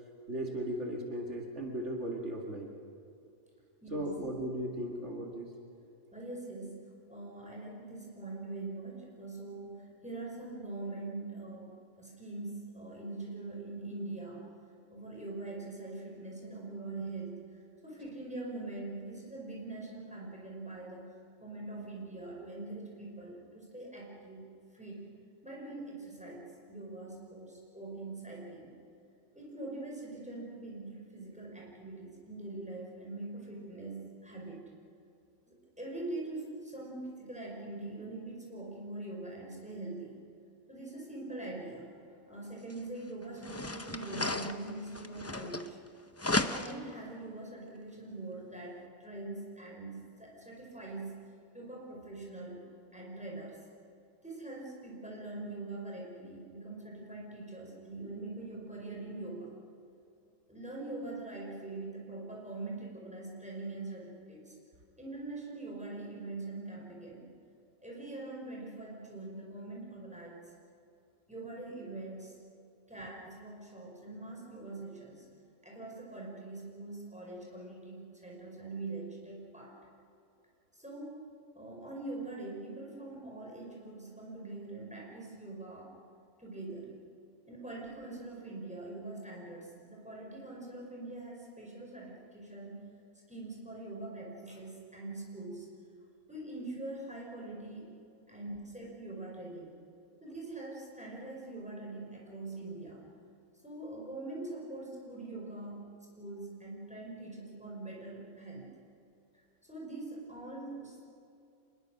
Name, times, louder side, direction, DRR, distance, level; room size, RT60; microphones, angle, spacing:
voice 1, 0.3-2.7 3.9-5.5, right 1 dB, 60° right, 0 dB, 2.3 m, -36 dB
voice 2, 3.8-4.2 6.1-14.4 14.9-25.1 25.4-26.4 26.7-28.8 29.3-34.6 35.5-40.2 40.7-45.8 46.3-51.2 51.5-52.6 52.9-53.6 54.2-59.5 60.5-64.6 65.0-67.3 67.8-70.5 71.3-72.4 72.9-75.3 75.6-79.7 80.7-81.1 81.5-85.9 86.4-86.9 87.5-92.9 93.3-95.7 96.3-97.9 98.3-99.7 100.2-103.0 103.6-108.7 109.6-111.0, right 2 dB, 5° right, -2 dB, 5.6 m, -43 dB
sound 1, 42.7-42.8 43.4-45.9 46.2-46.9, left 2 dB, 15° left, 0.6 m, -34 dB
25.5 x 21.5 x 6.5 m, 2.6 s
omnidirectional pair, 1.3 m